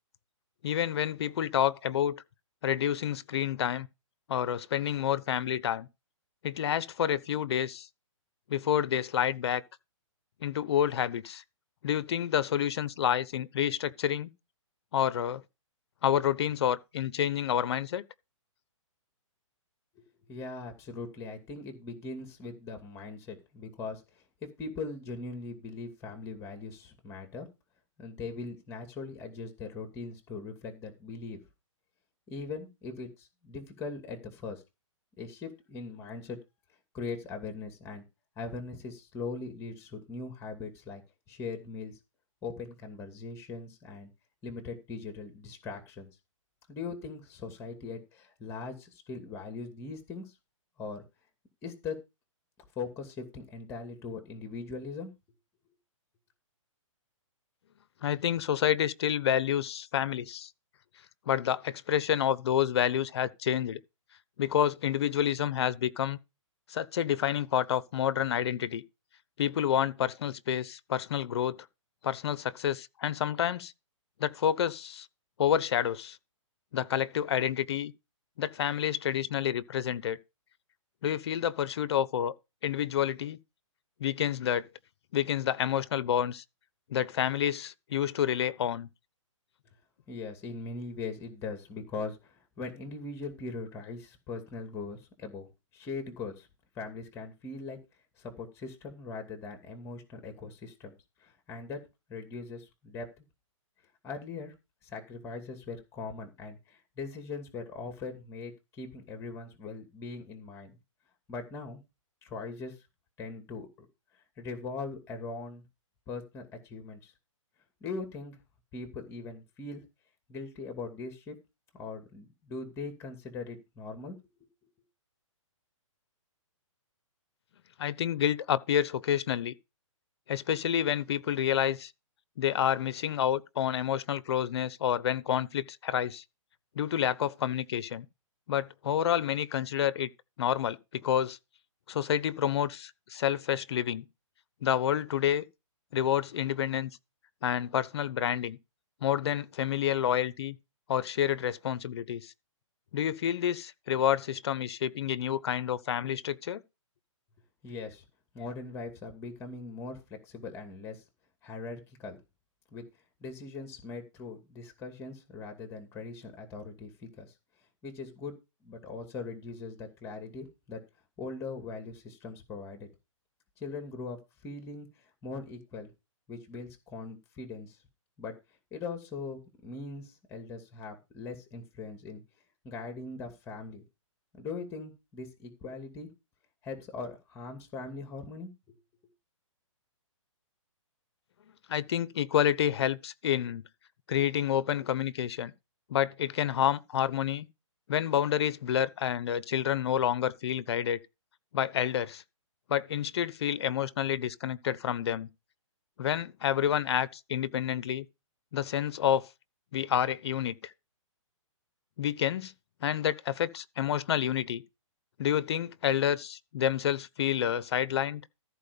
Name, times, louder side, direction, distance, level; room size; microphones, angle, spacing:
voice 1, 0.6-2.2 2.6-3.9 4.3-5.9 6.4-7.9 8.5-9.6 10.4-11.4 11.8-14.3 14.9-15.4 16.0-18.0 58.0-60.5 61.3-63.8 64.4-66.2 66.7-68.8 69.4-71.6 72.0-73.7 74.2-75.1 75.4-76.2 76.7-77.9 78.4-80.2 81.0-82.3 82.6-83.4 84.0-84.7 85.1-86.4 86.9-88.9 127.8-129.5 130.3-131.9 132.4-136.2 136.8-138.1 138.5-140.1 140.4-141.4 141.9-144.1 144.6-145.4 145.9-146.9 147.4-148.6 149.0-150.6 150.9-152.3 152.9-156.6 191.7-193.6 194.1-195.5 195.9-197.5 197.9-201.0 201.5-202.2 202.7-205.3 206.0-208.0 208.5-209.3 209.7-210.7 212.0-212.5 212.8-214.6 215.2-218.2, left 10 dB, 50° left, 1.0 m, -29 dB
voice 2, 20.0-27.5 28.0-31.4 32.3-34.6 35.2-36.4 36.9-38.0 38.4-41.0 41.3-42.0 42.4-44.1 44.4-46.1 46.7-50.4 50.8-51.0 51.6-52.0 52.8-55.1 90.1-96.5 96.7-97.8 98.2-101.8 102.1-103.2 104.0-104.5 104.8-110.7 111.3-111.8 112.2-112.8 113.2-113.9 114.4-115.6 116.1-117.1 117.8-118.4 118.7-119.8 120.3-121.4 121.7-124.5 157.6-158.0 158.3-161.0 161.4-162.2 162.7-162.8 163.2-167.3 167.8-168.3 168.6-170.8 171.2-172.9 173.6-174.2 174.4-175.9 176.3-177.8 178.2-178.3 178.7-182.2 182.6-183.8 184.3-186.1 186.6-188.8, left 4 dB, 15° left, 2.5 m, -40 dB
14.0 x 4.7 x 6.9 m
hypercardioid pair, 160°, 17 cm